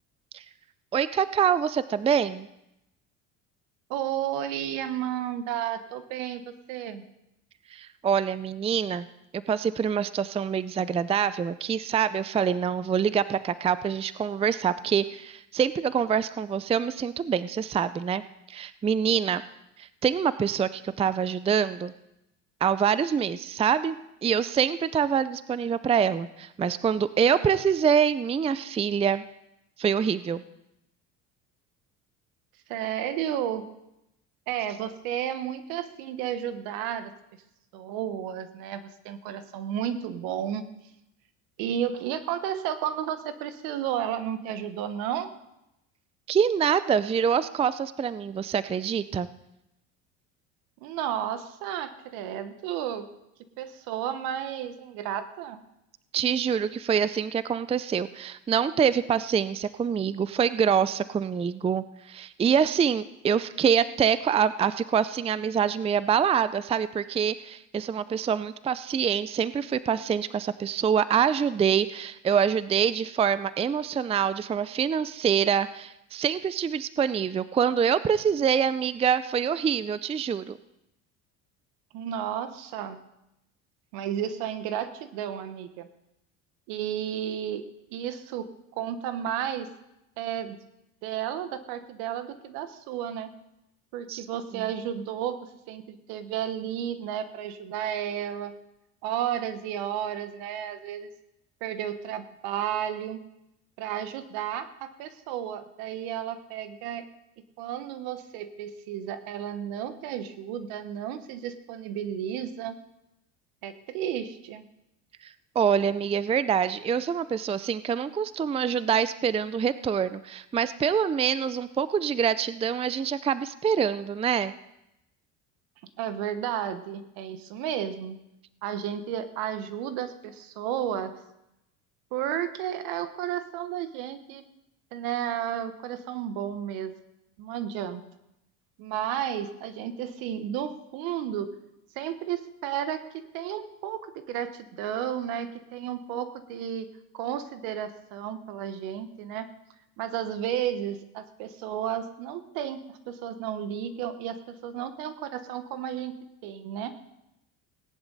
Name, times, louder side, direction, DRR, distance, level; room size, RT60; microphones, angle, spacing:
voice 1, 0.9-2.5 7.7-9.1 9.3-18.2 18.5-19.4 19.8-21.9 22.6-24.0 24.2-29.2 29.8-30.4 46.3-49.3 56.1-80.6 94.1-94.2 94.5-94.6 115.2-124.5, right 7 dB, 15° right, 15 dB, 0.4 m, -25 dB
voice 2, 3.9-7.0 32.7-33.6 34.5-37.1 37.7-40.6 41.6-45.3 50.8-53.1 53.6-55.6 81.9-83.0 83.9-85.9 86.7-87.6 87.9-88.5 88.7-89.7 90.2-90.6 91.0-93.3 93.9-98.5 99.0-101.1 101.6-103.2 103.8-107.1 107.6-112.8 113.6-114.7 126.0-128.2 128.6-131.1 132.1-134.4 134.9-136.9 137.4-138.0 138.8-141.5 141.9-146.9 147.1-149.5 150.0-156.1 156.4-156.9, right 10 dB, 70° right, 11 dB, 1.3 m, -32 dB
18.0 x 10.5 x 4.1 m, 0.85 s
supercardioid pair, 90°, 36 cm